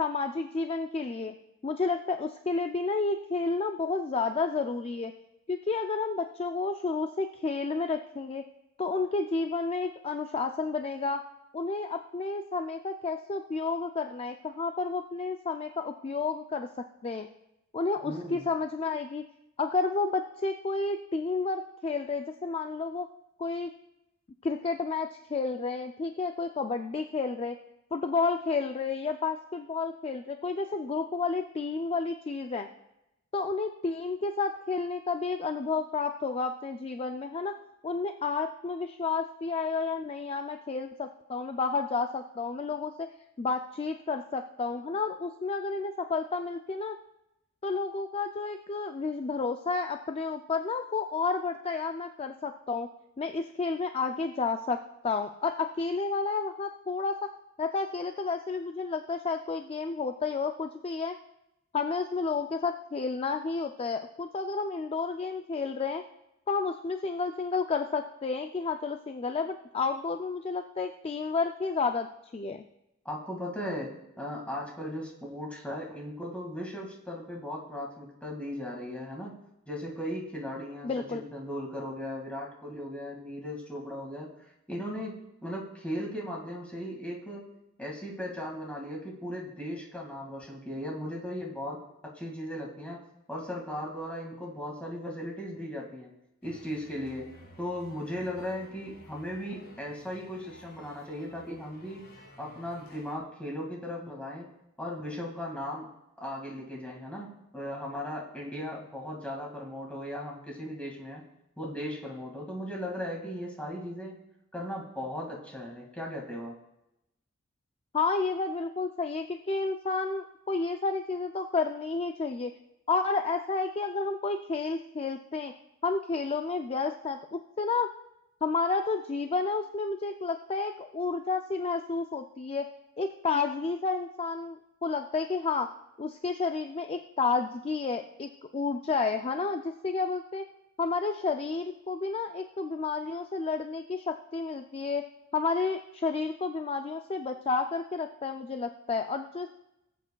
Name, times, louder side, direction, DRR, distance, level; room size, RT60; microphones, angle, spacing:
voice 1, 0.0-1.4 1.6-5.1 5.5-8.4 8.8-11.2 11.5-16.7 17.0-17.3 17.7-19.2 19.6-23.1 23.4-23.7 24.4-27.6 27.9-32.7 33.3-37.5 37.8-43.1 43.4-47.0 47.6-52.9 53.2-54.8 55.0-57.3 57.6-61.1 61.7-66.0 66.5-72.1 72.3-72.6 80.8-81.2 117.9-122.5 122.9-125.5 125.8-127.9 128.4-132.7 133.0-135.7 136.0-140.4 140.8-145.1 145.3-149.5, left 4 dB, 30° left, 6 dB, 0.4 m, -31 dB
voice 2, 18.0-18.5 73.1-73.9 74.2-79.3 79.7-85.1 85.4-87.4 87.8-91.8 92.2-93.0 93.3-96.1 96.4-97.3 97.6-102.0 102.4-104.5 104.8-105.9 106.2-107.3 107.5-111.2 111.6-114.1 114.5-116.6, equal, 5° left, -2 dB, 1.9 m, -37 dB
sound 1, 96.4-103.2, left 1 dB, 50° left, 2.0 m, -54 dB
19.0 x 8.2 x 2.3 m, 0.87 s
head